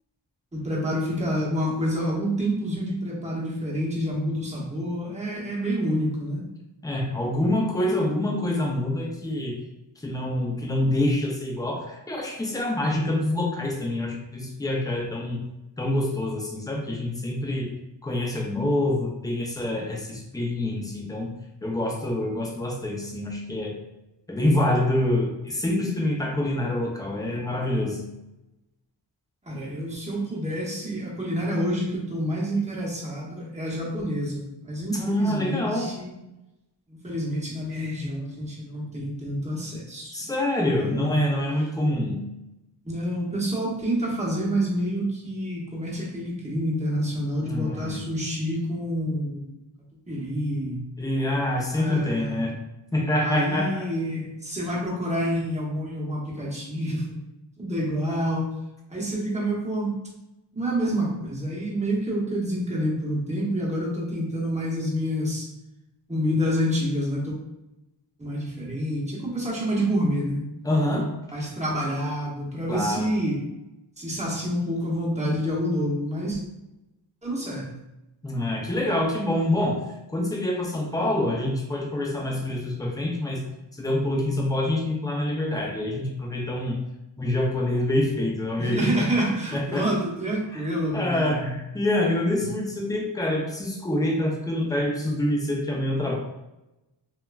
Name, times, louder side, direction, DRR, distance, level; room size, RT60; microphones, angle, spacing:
voice 1, 0.5-6.4 29.4-36.1 36.9-40.3 40.8-41.3 42.8-49.5 50.1-50.9 51.7-52.5 53.2-57.2 57.6-58.5 58.9-59.9 60.5-65.5 66.1-67.3 68.2-70.4 71.3-73.4 74.0-76.4 77.2-77.7 88.6-91.5, equal, 15° right, -5 dB, 0.8 m, -28 dB
voice 2, 6.8-9.6 10.0-15.4 15.8-17.7 18.0-21.3 21.6-23.7 24.3-28.0 34.9-35.9 40.1-42.2 47.4-48.0 51.0-52.6 52.9-53.9 70.6-71.1 72.7-73.1 78.2-79.8 80.1-83.4 83.7-86.8 87.2-88.9 89.5-89.9 90.5-90.6 90.9-96.2, left 1 dB, 10° left, 0 dB, 0.4 m, -26 dB
2.9 x 2.2 x 2.3 m, 0.94 s
wide cardioid pair, 85°, 43 cm